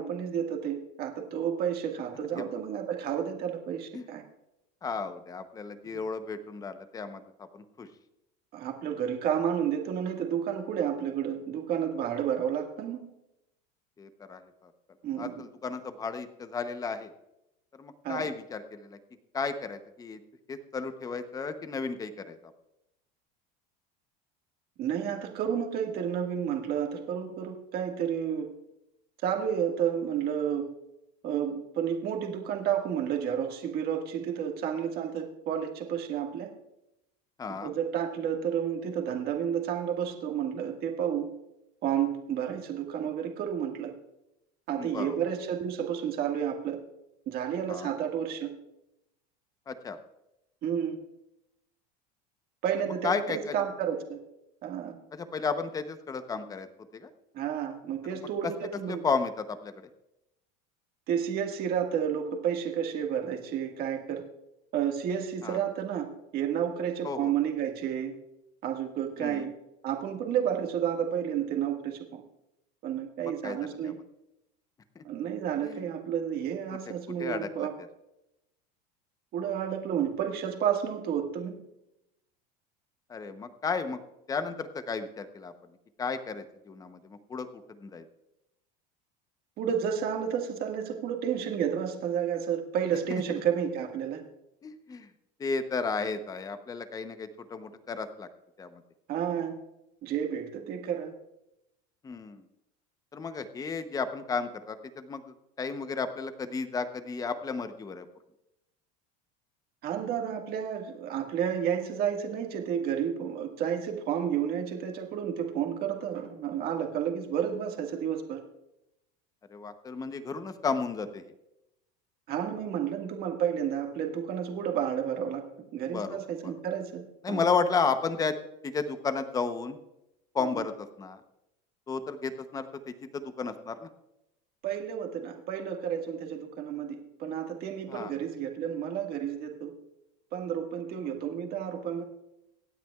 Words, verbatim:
कंपनीच देतं ते. आता तो पैसे खातो, जाऊ दे मग आता खाऊ दे त्याला पैसे काय. खाऊ द्या. आपल्याला जेवढं भेटून राहिलं त्यामध्येच आपण खुश. आपल्या घरी काम आणून देतो ना, नाहीतर दुकान कुठे आहे आपल्याकडं? दुकानात भाडं भरावं लागतं ना. ते तर आहेच आजकाल. हं. आजकाल दुकानाचं भाडं इतकं झालेलं आहे. तर मग काय हां. विचार केलेला आहे, की काय करायचं, की हेच हेच चालू ठेवायचं, की नवीन काही करायचं आपण? नाही आता करू ना काहीतरी नवीन म्हटलं, आता करू, करू काहीतरी चालू आहे आता म्हटलं अ, पण एक मोठी दुकान टाकू म्हटलं झेरॉक्सची-बिरॉक्सची तिथं चांगली चालतं कॉलेजच्या पाशी आपल्या. तिथं हां. जर टाकलं तर मग तिथं धंदा-बिंदा चांगला बसतो म्हटलं ते पाहू. फॉर्म भरायचं दुकान वगैरे करू म्हटलं. आता हे बरोबर. बऱ्याचशा दिवसापासून चालू आहे आपलं. झाली याला हां. सात आठ वर्ष. अच्छा. हं. तर पहिल्यांदा मग काय-काय त्याच्याकडेच काम करायचं. हां, अच्छा, पहिले आपण त्याच्याचकडे काम करायचे होते का? हां. मग तर तेच मग तोडून कसले-कसले टाकलं. फॉर्म येतात आपल्याकडे? ते सी-एस-सी राहतं. लोकं पैसे कसे भरायचे, काय कर अ, सी-एस-सीचं हां. राहतं ना, हे नोकऱ्याचे हो, हो. फॉर्म निघायचे. अजून काय हं. आपण पण लय भरायचो दादा पहिले ना ते नोकरीचे फॉर्म. पण काही मग काय झालंच झालं नाही. त्यामध्ये? नाही झालं काही आपलं हे कुठे असंच कुठे मग अडकलं आप त्यात? पुढं अडकलं म्हणजे परीक्षाच पास नव्हतो होत तुम्ही. अरे, मग काय, मग त्यानंतरचा काय विचार केला आपण, की काय करायचं जीवनामध्ये? मग पुढं कुठून जायचं? पुढं जसं आलं तसं चालायचं. पुढं टेन्शन घेत बसता जगाचं. पहिलंच टेन्शन कमी आहे का आपल्याला? ते तर आहेच आहे. आपल्याला काही ना काही छोटं-मोठं करावंच लागतं त्यामध्ये. हां, जे भेटतं ते करा. हं. तर मग हे जे आपण काम करतात त्याच्यात मग टाईम वगैरे आपल्याला कधी जा, कधी या, आपल्या मर्जीवर आहे पूर्ण. हां, दादा आपल्या आपल्या यायचं जायचं नाहीच आहे. ते घरी फ जायचे फॉर्म घेऊन यायचे त्याच्याकडून. ते फोन करतात. आलं का लगेच भरत बसायचं दिवसभर. अरे वाह! तर म्हणजे घरूनच काम होऊन जाते हे. हां ना, मी म्हटलं ना तुम्हाला पहिल्यांदा आपल्या दुकानाचं कुठं भाडं भरावं लागतं. घरीच बरोबर, बसायचं आणि बरोबर. करायचं. नाही, हां. मला वाटलं आपण त्या त्याच्या दुकानात जाऊन फॉर्म हं. भरत असणार. तो तर घेत असणार, तर त्याची तर दुकान असणार ना? पहिलं होतं ना, पहिलं करायचो ना त्याच्या दुकानामध्ये. पण आता ते मी पण हां. घरीच घेतलं आणि मला घरीच देतो. ₹पंधरा रुपये तो घेतो आणि मी ₹दहा रुपये मध्ये.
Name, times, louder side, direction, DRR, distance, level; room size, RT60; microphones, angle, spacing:
voice 1, 0.0-4.2 8.5-13.0 15.0-15.4 18.0-18.3 24.8-28.5 29.2-30.7 31.2-36.5 37.5-41.3 41.8-43.9 44.7-46.8 47.3-48.5 50.6-51.0 52.6-54.2 54.6-54.9 57.3-59.0 61.1-64.2 64.7-68.1 68.6-69.5 69.8-72.2 72.8-74.0 75.0-77.7 79.3-81.6 89.6-94.2 99.1-99.5 100.0-101.1 109.8-118.4 122.3-125.4 125.7-127.4 130.4-130.7 134.6-139.7 140.3-142.0, right 8 dB, 45° right, 2 dB, 1.7 m, -31 dB
voice 2, 4.8-7.2 7.5-7.9 14.0-14.7 15.2-17.1 17.7-19.0 19.3-20.2 20.5-22.4 37.4-37.7 44.7-45.2 47.7-47.9 49.7-50.0 53.0-53.6 55.1-56.7 56.9-57.1 58.1-58.5 58.9-59.9 65.4-65.6 67.0-67.3 69.2-69.5 73.2-73.6 73.8-73.9 75.0-75.1 75.6-75.8 77.2-77.7 83.1-84.0 84.3-85.5 86.0-88.0 94.6-95.1 95.4-98.3 98.6-98.8 102.0-102.4 103.1-108.1 119.5-121.3 125.9-126.2 126.4-126.5 127.2-128.4 128.6-129.8 130.3-131.2 131.9-133.9 137.9-138.1, left 4 dB, 15° left, 10 dB, 0.8 m, -33 dB
25.0 x 9.1 x 2.3 m, 0.88 s
supercardioid pair, 135°, 21 cm